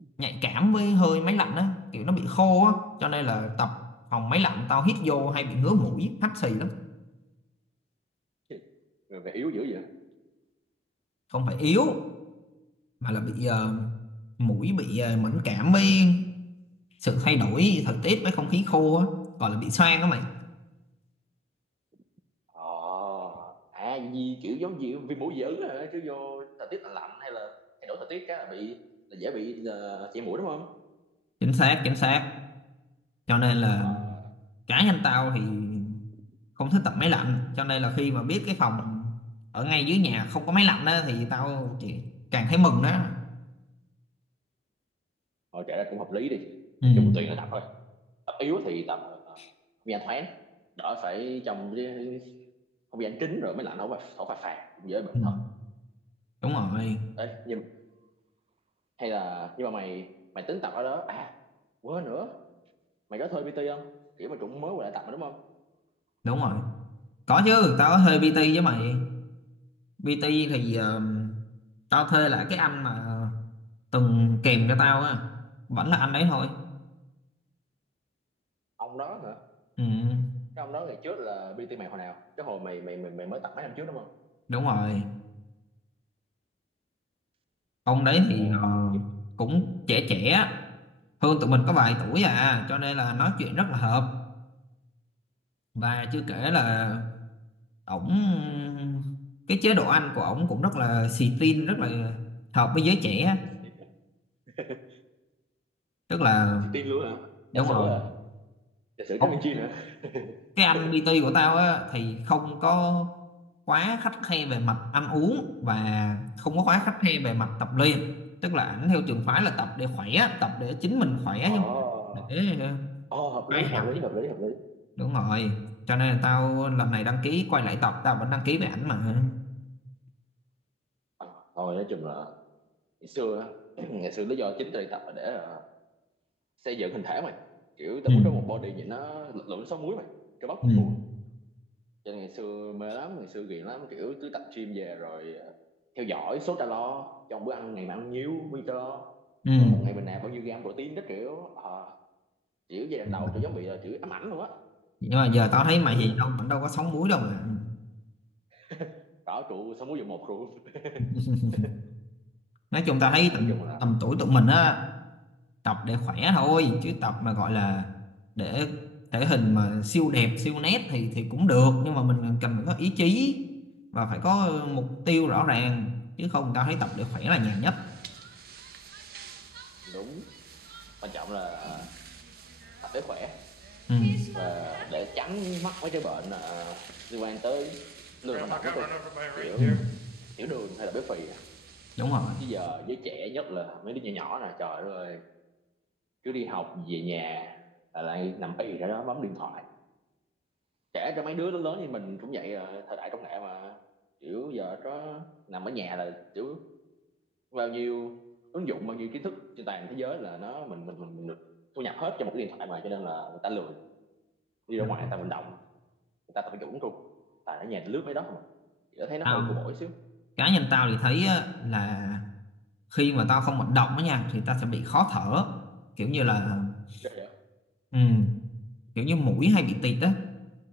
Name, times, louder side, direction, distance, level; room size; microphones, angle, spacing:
voice 1, 0.2-3.7 4.1-6.7 11.3-12.0 13.0-13.9 14.4-16.3 17.0-19.1 19.4-20.3 31.4-32.2 33.3-34.0 34.7-36.0 36.6-39.1 39.5-42.0 42.3-43.2 46.8-47.2 55.1-55.3 56.4-57.0 66.2-66.6 67.3-69.0 70.0-71.4 71.9-73.3 73.9-75.2 75.7-76.6 79.8-80.3 84.5-85.1 87.9-89.0 89.4-90.5 91.2-94.1 95.8-97.1 97.9-99.1 99.5-102.2 102.5-103.4 106.1-106.7 107.5-108.0 109.2-109.3 110.6-113.1 113.7-118.0 118.4-121.6 122.3-122.8 123.5-123.8 125.0-125.6 125.9-129.4 138.1-138.3 140.6-140.9 149.4-149.8 155.0-157.7 161.0-161.7 162.7-163.5 163.8-164.8 165.6-167.9 168.4-168.7 169.1-173.4 173.9-175.9 176.2-177.8 183.9-184.2 189.6-189.8 192.0-192.4 214.8-214.9 219.2-219.5 220.4-222.2 222.9-225.5 226.0-226.7 227.9-228.3 229.0-230.2, left 3 dB, 35° left, 0.6 m, -24 dB
voice 2, 9.1-9.9 22.5-28.8 29.1-30.8 33.7-34.3 36.1-36.2 45.5-46.5 47.0-47.7 48.3-49.5 49.9-50.4 50.8-52.3 52.9-55.4 57.2-57.7 59.0-60.1 60.3-61.3 61.8-62.4 63.1-63.9 64.2-65.4 78.8-79.4 80.6-84.1 88.3-89.0 103.8-103.9 104.6-104.8 106.7-107.3 107.5-108.1 109.0-110.4 110.7-110.9 116.8-116.9 121.5-122.3 123.1-124.6 131.2-132.3 133.0-135.7 136.6-137.4 137.8-140.1 140.4-141.0 142.1-145.5 146.0-149.2 149.6-152.0 152.7-154.6 155.9-156.1 158.5-161.0 161.5-161.7 163.1-163.9 170.0-170.1 179.9-180.2 181.0-181.9 182.8-183.4 184.3-187.8 188.2-189.0 189.3-189.8 190.4-191.4 192.4-195.2 196.2-197.6 197.9-199.7 200.9-203.8 204.2-206.6 207.5-208.2 208.5-211.4 211.8-213.8 214.7-215.6 216.3-217.0 217.5-218.5 219.0-219.9 227.0-227.4, right 3 dB, 30° right, 0.5 m, -35 dB
sound 1, 176.6-192.7, right 4 dB, 55° right, 0.9 m, -43 dB
9.9 x 9.4 x 6.7 m
head